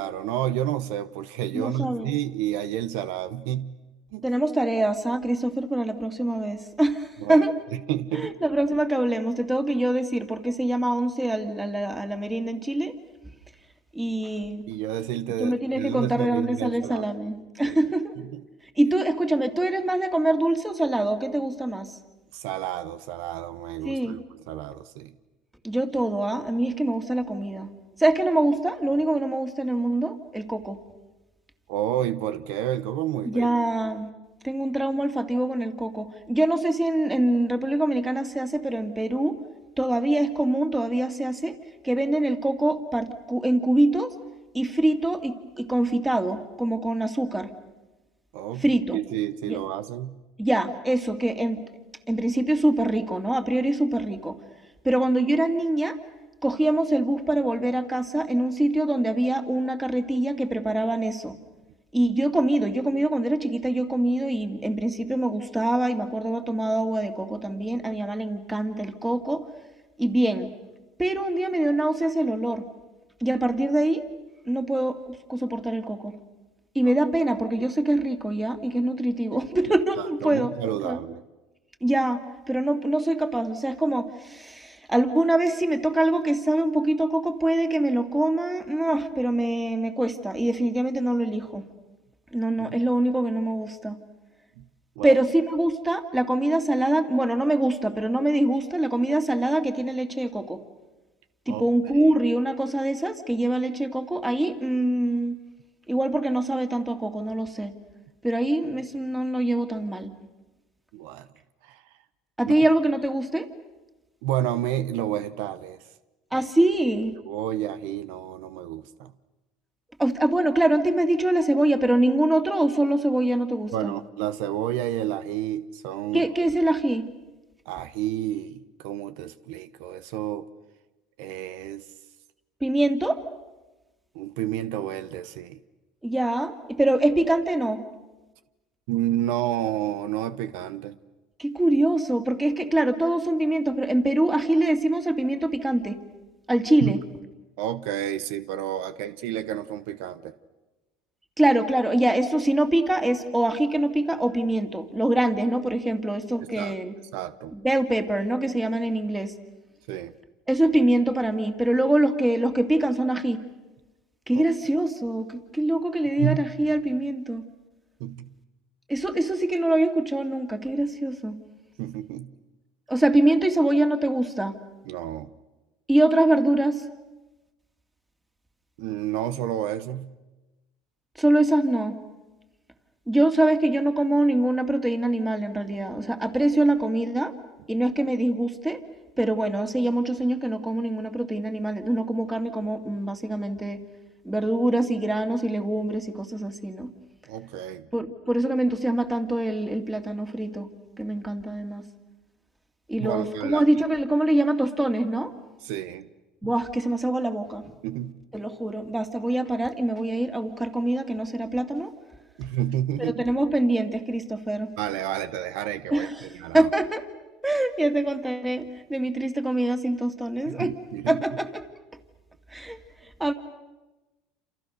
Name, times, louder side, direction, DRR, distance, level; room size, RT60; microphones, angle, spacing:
voice 1, 0.0-3.8 4.1-4.2 7.2-7.4 7.9-8.3 14.7-17.1 17.6-17.8 18.3-18.4 22.3-25.1 31.7-33.5 48.3-48.7 48.9-50.2 79.3-79.4 80.0-81.2 92.6-92.8 94.6-94.7 95.0-95.2 101.5-101.6 101.9-102.1 110.9-111.3 111.6-111.8 112.5-112.6 114.2-115.8 116.3-116.7 117.3-119.1 123.7-126.3 127.7-130.5 131.2-131.9 134.1-135.6 138.9-141.0 146.8-146.9 147.6-150.3 156.6-156.7 157.1-157.5 159.9-160.1 164.3-164.4 166.2-166.4 168.0-168.3 171.8-172.3 174.9-175.3 178.8-180.1 197.3-197.9 203.0-203.6 205.6-206.1 206.4-206.5 207.8-208.2 212.4-213.2 214.8-216.7 220.5-221.2, right 12 dB, 80° right, 14 dB, 0.9 m, -30 dB
voice 2, 1.5-2.1 4.2-7.5 8.1-12.9 13.9-14.6 15.4-18.2 18.8-22.0 23.8-24.2 25.6-27.7 28.0-30.8 33.2-34.1 34.4-39.4 39.8-41.5 41.8-44.1 44.5-47.5 48.6-49.0 49.5-49.6 50.4-51.7 52.1-54.4 54.8-56.0 56.4-61.4 61.9-69.4 70.0-70.5 71.0-72.7 73.2-74.0 74.5-76.2 76.7-80.5 80.8-81.0 81.8-82.2 82.5-91.6 92.3-94.0 95.0-100.6 101.5-105.4 105.9-107.7 108.2-110.1 112.4-113.5 116.3-117.1 120.0-123.9 126.1-127.0 132.6-133.2 136.0-137.8 141.4-146.0 146.5-147.0 151.4-156.9 157.5-159.3 160.5-163.4 164.3-167.4 168.9-171.4 172.9-174.6 175.9-176.9 181.2-182.0 183.1-187.3 187.7-188.8 189.2-193.8 194.2-196.9 197.9-200.7 201.0-201.9 202.9-205.3 206.4-207.7 208.3-211.9 213.0-214.7 215.9-216.3 216.5-217.0 217.4-220.8 221.1-221.6 222.5-222.8 223.2-223.3, right 1 dB, 10° right, 7 dB, 2.3 m, -24 dB
28.0 x 27.5 x 6.5 m, 1.1 s
supercardioid pair, 105°, 0 cm